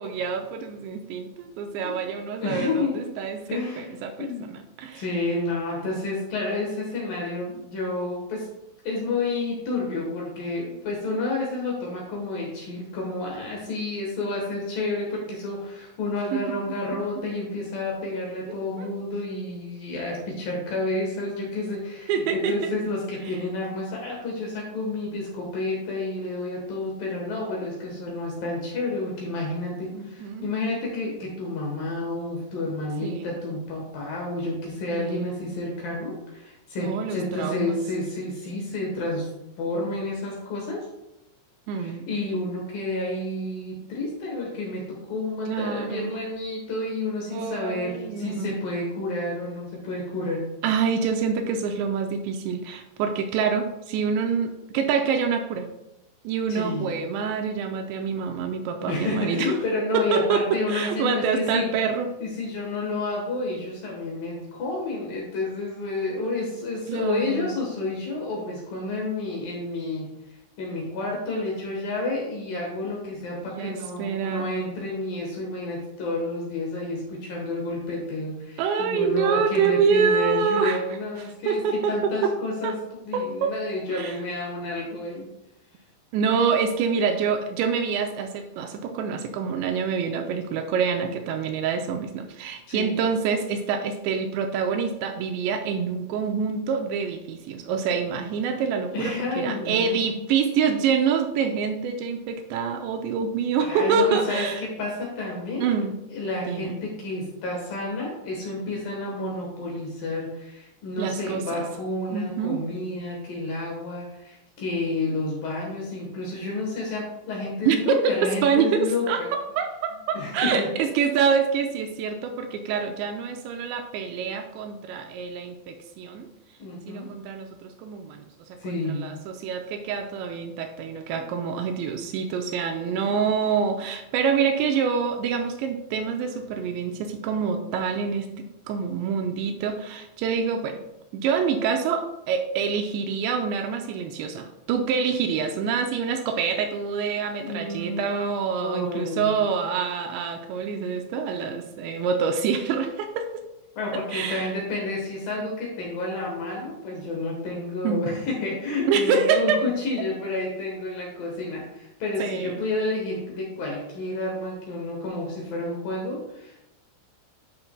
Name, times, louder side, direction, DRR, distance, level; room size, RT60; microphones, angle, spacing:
voice 1, 0.0-5.0 16.3-16.6 18.5-18.9 22.1-22.7 29.9-30.5 33.0-33.3 34.9-35.3 36.8-37.8 41.7-42.1 45.5-46.1 47.3-48.6 50.6-55.7 56.2-59.6 59.9-62.1 66.9-67.5 73.6-74.5 78.6-80.8 81.5-82.3 82.6-82.8 83.1-83.6 83.9-84.2 86.1-104.6 105.6-105.9 106.5-106.7 111.0-111.6 112.1-112.6 117.7-126.3 126.9-128.3 128.7-140.8 141.1-153.4 154.1-154.5 157.8-158.0 158.9-159.6 162.2-162.6, right 6 dB, 85° right, 5 dB, 2.7 m, -26 dB
voice 2, 2.4-3.0 3.5-3.9 4.2-4.5 4.9-8.5 8.8-39.3 39.6-40.9 41.8-50.5 56.5-56.9 58.9-61.7 62.2-70.1 70.6-85.3 92.7-93.0 98.9-100.3 103.6-105.7 106.1-119.3 120.1-120.7 126.6-127.1 128.6-129.1 131.1-131.3 147.4-148.1 148.6-149.4 153.8-166.6, left 2 dB, 65° left, -1 dB, 2.5 m, -30 dB
11.5 x 5.8 x 2.2 m, 0.90 s
omnidirectional pair, 5.3 m